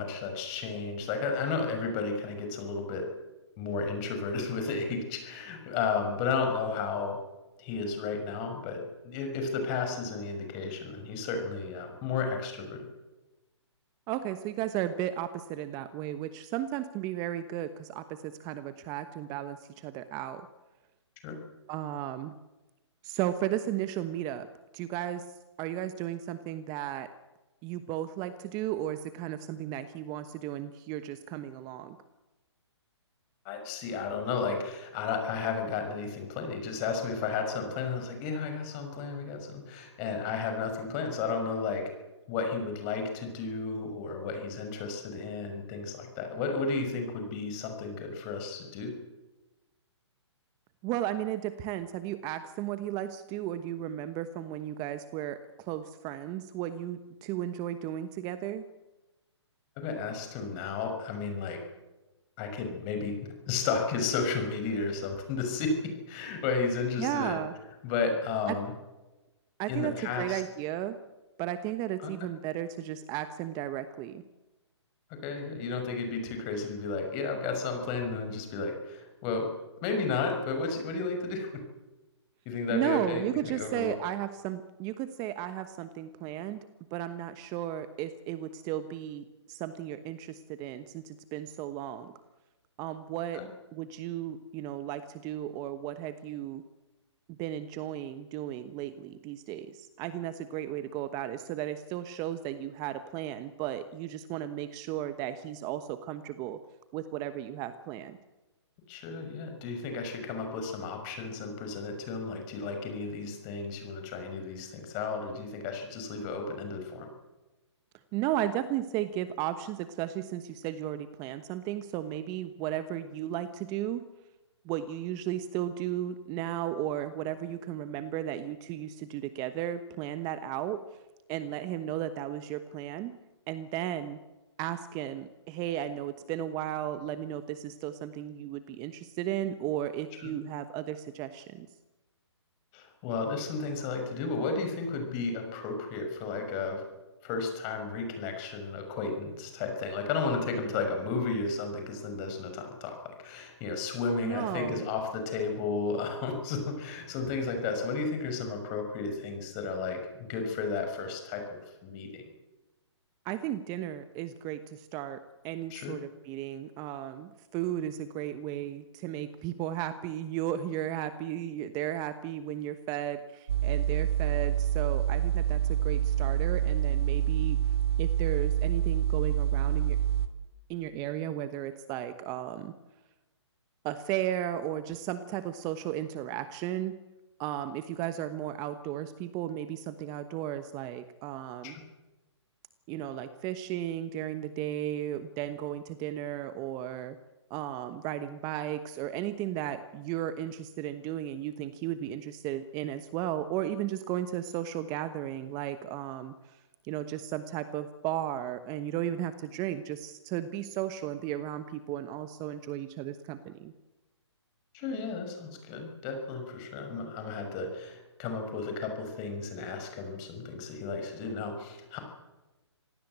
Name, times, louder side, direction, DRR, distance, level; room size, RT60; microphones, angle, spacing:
voice 1, 0.0-3.1 3.6-7.2 7.6-12.9 21.2-21.4 33.4-41.8 42.3-48.9 59.8-61.6 62.4-63.1 63.5-67.4 67.8-68.7 69.7-70.4 72.0-72.3 75.1-79.5 79.8-81.5 82.5-83.9 93.3-93.5 108.9-117.1 142.7-146.8 147.2-162.2 165.7-166.0 191.6-191.7 214.7-222.0, left 4 dB, 30° left, 5 dB, 6.0 m, -33 dB
voice 2, 14.1-20.5 21.7-22.3 23.0-24.5 24.7-25.3 25.6-27.1 27.6-32.0 50.8-58.7 67.0-67.5 68.5-68.6 69.6-71.0 71.4-74.2 82.7-86.6 86.9-92.1 92.8-93.4 93.7-96.6 97.3-106.6 106.9-108.2 118.1-124.0 124.6-130.8 131.3-133.1 133.5-134.2 134.6-141.7 154.2-154.8 163.2-177.6 178.0-180.0 180.7-182.7 183.8-186.9 187.4-191.8 192.9-197.2 197.5-213.7, right 12 dB, 25° right, 12 dB, 1.1 m, -35 dB
sound 1, 173.5-180.3, right 11 dB, 60° right, 2.3 m, -27 dB
26.0 x 17.5 x 8.1 m, 1.1 s
hypercardioid pair, 140°, 15 cm